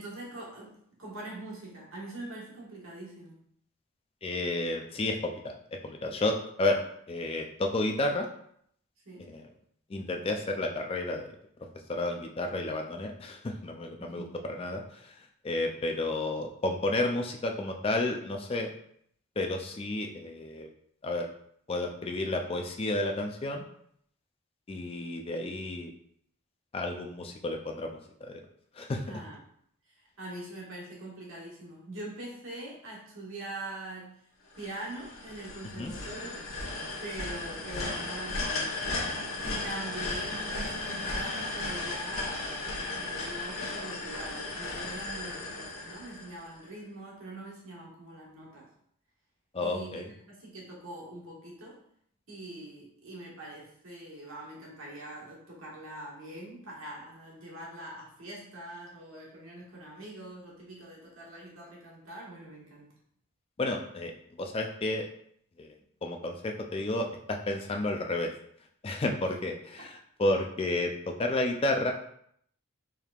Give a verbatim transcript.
Entonces, compones música. A mí eso me parece complicadísimo. Eh, sí, es complicado, es complicado. Yo, a ver, eh, toco guitarra, sí. eh, intenté hacer la carrera de profesorado en guitarra y la abandoné, no, me, no me gustó para nada, eh, pero componer música como tal, no sé, pero sí, eh, a ver, puedo escribir la poesía de la canción y de ahí algún músico le pondrá música, digamos. Ah, a mí eso me parece complicadísimo. Yo empecé a estudiar piano en el Ujú. conservatorio, pero, pero no, y también muchísimos años, pero ya no recuerdo qué edad. Me eran melodías, ¿no? Me enseñaban ritmos, pero no me enseñaban como las notas. Y Ok. el arpa sí que tocó un poquito y, y me parece, va, me encantaría tocarla bien para llevarla a fiestas o en reuniones con amigos, lo típico de tocar la guitarra y cantar, bueno, me encanta. Bueno, eh, vos sabés que, eh, como consejo te digo, estás pensando al revés. ¿Por qué? Porque tocar la guitarra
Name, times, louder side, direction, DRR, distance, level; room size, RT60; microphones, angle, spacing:
voice 1, 0.0-3.4 9.0-9.3 14.0-14.5 29.1-29.4 29.9-34.2 34.5-36.5 37.0-48.7 49.6-51.8 52.3-62.9 69.8-69.9, right 1 dB, 70° right, -4 dB, 1.4 m, -43 dB
voice 2, 4.2-5.5 5.8-6.8 7.1-8.3 9.2-9.5 9.9-11.3 11.9-15.2 15.4-18.7 19.4-20.7 21.0-21.3 21.7-23.6 24.7-25.9 26.7-28.0 28.3-28.4 28.7-29.0 35.8-35.9 49.5-50.1 63.6-64.1 64.4-65.1 65.6-65.7 66.0-68.3 68.8-71.9, left 2 dB, 25° left, 3 dB, 0.3 m, -31 dB
sound 1, 34.5-46.6, left 2 dB, 70° left, 1.0 m, -35 dB
4.6 x 3.4 x 2.4 m, 0.68 s
head